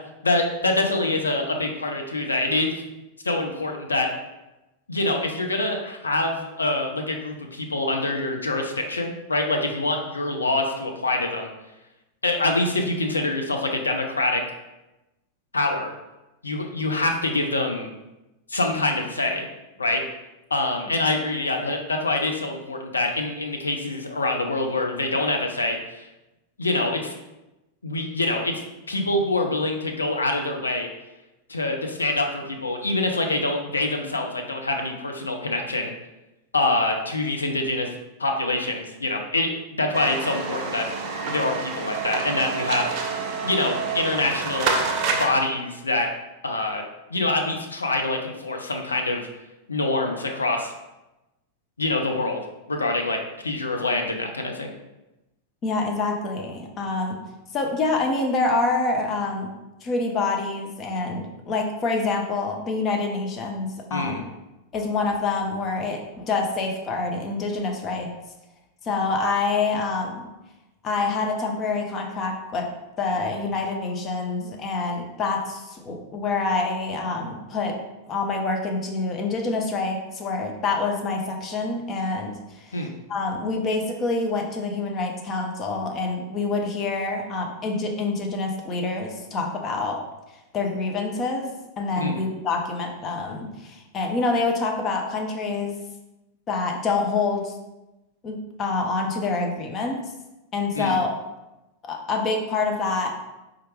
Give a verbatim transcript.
that that definitely is a, a big part of it too. That it is so important that, you know, if you're gonna have uh, like a group of people under your jurisdiction, right? Like if you want your laws to apply to them, at least if you consider yourself like a democratic power, you you have to give them some kind of say, right? Um, and I agree, yeah, that, that's why it is so important that in, in the cases around the world where they don't have a say, you know, it's we, you know, it's people who are willing to go out of their way to, to stand up for people, even if like they don't, they themselves like don't have any personal connection uh, to these indigenous populations. You know, it, that's why it's so important that there are people like that, and that you have, you know, international bodies that, uh, you know, at least try to like enforce some kind of norms across, you know, the world regarding like future of land and that kind of thing. Yeah, exactly. Um, so yeah, I mean, there are um, treaty bodies, and like, for example, the United Nations um, mm. is one of them, where it does safeguard indigenous rights. So I, um, I had a temporary contract with the United Nations, and that's where I um, put all my work into indigenous rights, where that was my section. And um, we basically went to the Human Rights Council, and we would hear um, ind indigenous leaders talk about their grievances, and then we would document them. And, you know, they would talk about countries that don't hold uh, onto their agreements. And so a big part of that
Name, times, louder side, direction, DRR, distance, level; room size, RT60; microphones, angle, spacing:
voice 1, 0.2-2.7 3.2-4.1 4.9-11.5 12.2-14.4 15.5-15.9 16.4-17.9 18.5-19.5 19.8-20.0 20.5-26.0 26.6-27.2 27.8-28.6 28.9-30.9 31.5-35.9 36.5-37.9 38.2-39.5 39.8-40.9 41.3-42.9 43.4-44.7 45.2-46.1 46.4-46.8 47.1-49.2 49.7-50.7 51.8-52.4 52.7-53.2 53.4-54.7 63.9-64.2 82.7-82.9 92.0-92.2 100.7-101.0, left 2 dB, 75° left, 3 dB, 0.4 m, -25 dB
sound 1, 39.9-45.3, right 4 dB, 45° right, 0.5 m, -28 dB
voice 2, 55.6-57.2 57.5-59.5 59.8-64.2 64.7-68.1 68.8-70.3 70.8-72.7 73.0-77.8 78.1-90.0 90.5-95.7 96.5-97.5 98.2-100.0 100.5-101.2 101.8-103.1, left 3 dB, 30° left, 2 dB, 0.6 m, -26 dB
4.3 x 2.4 x 3.1 m, 0.99 s
figure-of-eight pair, 90°, 0 cm